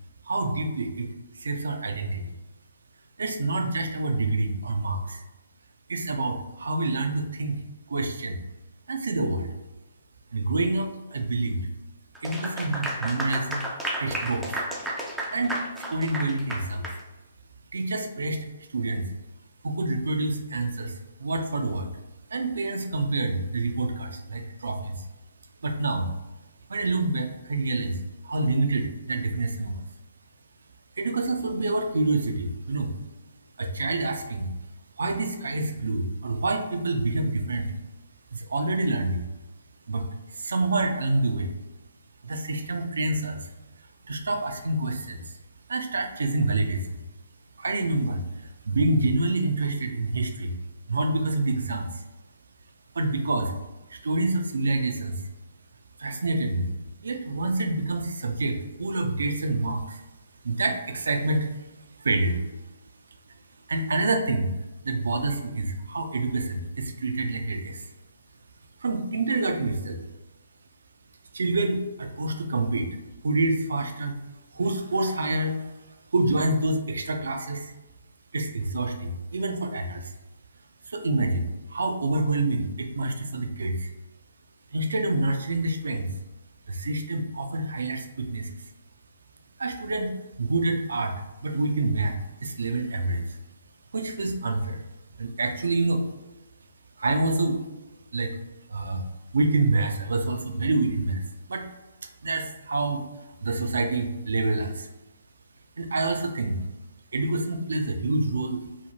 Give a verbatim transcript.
how deeply it shapes our identity. It's not just about degree or marks, it's about how we learn to think, question, and see the world. And growing up, I believed education meant memorizing textbooks and scoring well in exams. Teachers praised students who could reproduce answers word for word, and parents compared the report cards like trophies. But now, when I look back, I realize how limited that definition was. Education should be about curiosity, you know. A child asking why the sky is blue or why people behave differently is already learning. But somewhere along the way, the system trains us to stop asking questions and start chasing validation. I remember being genuinely interested in history, not because of the exams, but because stories of civilizations fascinated me. Yet once it becomes a subject full of dates and marks, that excitement faded. And another thing that bothers me is how education is treated like a race. From kindergarten itself, children are forced to compete. Who reads faster? Who scores higher? Who joins those extra classes? It's exhausting, even for adults. So imagine how overwhelming it must be for the kids. Instead of nurturing the strengths, the system often highlights weaknesses. A student good at art but weak in math is labeled average, which feels unfair. And actually, you know, I'm also like uh, weak in maths. I was also very weak in maths, but that's how the society labels us. And I also think education plays a huge role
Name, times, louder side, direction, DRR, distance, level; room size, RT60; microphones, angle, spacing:
voice 1, 0.3-1.1 1.4-2.3 3.2-5.2 5.9-7.6 7.9-8.4 8.9-9.5 10.3-11.7 12.2-13.6 14.0-14.6 15.3-15.6 15.9-16.9 17.7-19.1 19.6-21.9 22.3-25.1 25.6-26.1 26.7-28.0 28.2-29.8 31.0-32.9 33.6-34.5 35.0-37.8 38.3-39.3 39.9-40.1 40.3-41.5 42.2-43.5 44.1-45.3 45.7-47.0 47.6-48.2 48.7-50.6 50.9-52.0 53.0-53.5 53.9-55.2 56.0-56.7 57.0-60.0 60.4-61.5 62.0-62.6 63.7-64.5 64.8-67.9 68.8-70.0 71.3-72.9 73.2-74.2 74.5-75.6 76.1-77.7 78.3-80.1 80.9-83.9 84.7-86.1 86.7-88.5 89.6-90.1 90.4-93.4 93.9-94.8 95.2-96.1 97.0-97.6 98.1-98.3 98.7-99.0 99.3-101.2 101.5-101.7 102.2-103.0 103.4-104.9 105.8-106.6 107.1-108.6, right 2 dB, 75° right, 5 dB, 0.4 m, -27 dB
Clapping / Applause, 12.1-17.0, right 1 dB, 5° right, 0.4 m, -32 dB
2.8 x 2.0 x 2.8 m, 1.0 s
hypercardioid pair, 140°, 0 cm